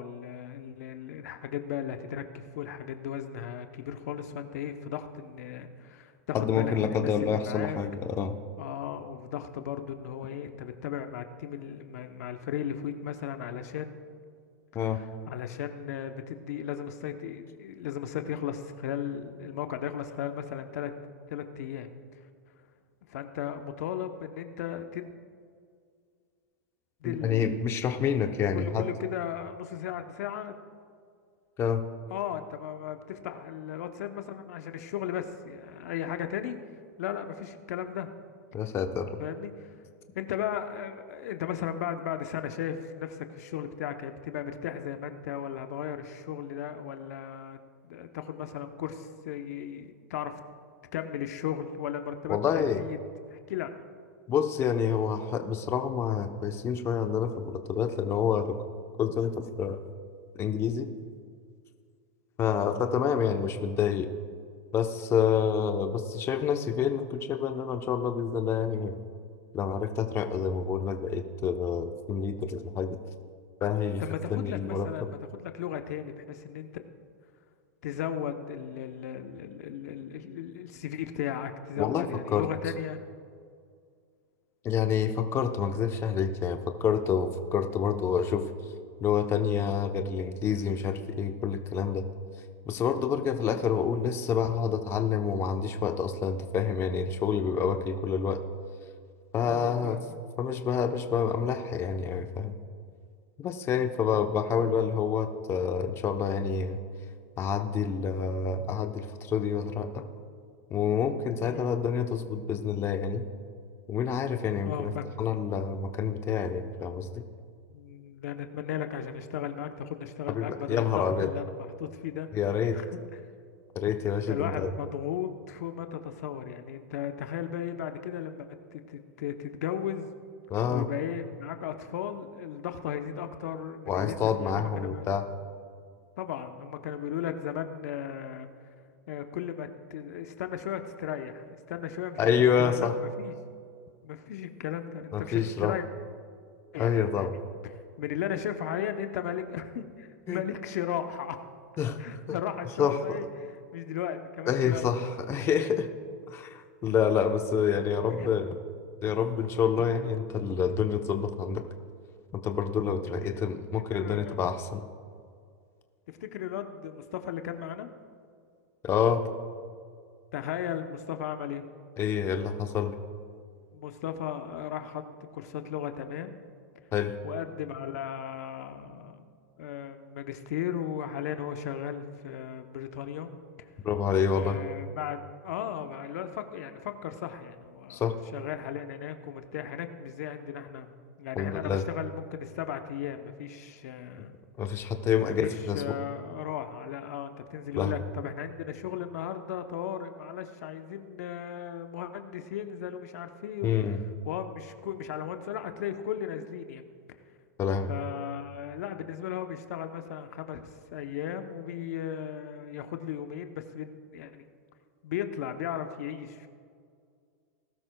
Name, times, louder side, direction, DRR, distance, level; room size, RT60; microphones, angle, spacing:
voice 1, 0.0-7.8 8.6-13.9 14.8-20.9 21.3-21.9 23.1-25.1 27.0-27.6 28.3-30.6 32.1-36.6 37.0-38.1 39.2-39.8 40.1-47.6 47.8-50.4 50.9-53.0 53.3-53.7 63.6-63.7 74.0-76.7 77.8-83.0 99.5-100.2 104.7-104.8 111.5-111.7 114.6-115.2 117.7-121.5 121.8-122.3 122.7-122.8 123.1-123.2 124.2-130.1 130.7-135.2 136.2-138.5 139.1-142.9 143.2-143.4 144.0-145.8 146.7-147.3 148.0-151.4 152.0-154.9 155.4-155.5 158.1-158.3 163.9-164.4 166.1-167.9 170.3-171.6 173.7-176.4 177.2-179.3 179.6-183.3 183.6-183.7 184.3-188.0 188.3-190.9 191.2-194.3 195.2-203.7 204.3-206.8 207.9-214.4 215.0-216.5, left 10 dB, 70° left, 8 dB, 0.8 m, -36 dB
voice 2, 6.3-8.4 14.7-15.0 27.0-28.9 31.6-31.8 38.5-39.2 52.3-52.8 54.3-58.6 59.0-59.8 60.3-60.9 62.4-64.1 64.7-69.0 69.5-73.0 73.6-74.0 74.3-75.1 81.8-82.5 84.6-88.5 89.0-92.1 92.7-98.4 99.3-100.0 100.4-102.6 103.4-106.8 107.4-110.1 110.7-113.3 113.9-114.9 115.2-117.3 120.3-121.3 122.3-122.8 123.7-124.7 130.5-130.9 133.9-135.3 142.2-142.9 145.1-145.7 146.8-147.3 150.3-150.4 151.8-152.0 152.3-152.4 152.8-153.2 154.5-155.9 156.3-158.6 159.0-161.7 162.3-164.8 168.8-169.3 172.0-173.0 176.9-177.2 183.8-184.6 187.9-188.2 191.4-191.9 194.6-196.0 197.8-198.0 203.6-204.0 207.6-207.9, left 7 dB, 30° left, 7 dB, 0.8 m, -28 dB
19.5 x 12.5 x 2.3 m, 2.2 s
hypercardioid pair, 125°, 9 cm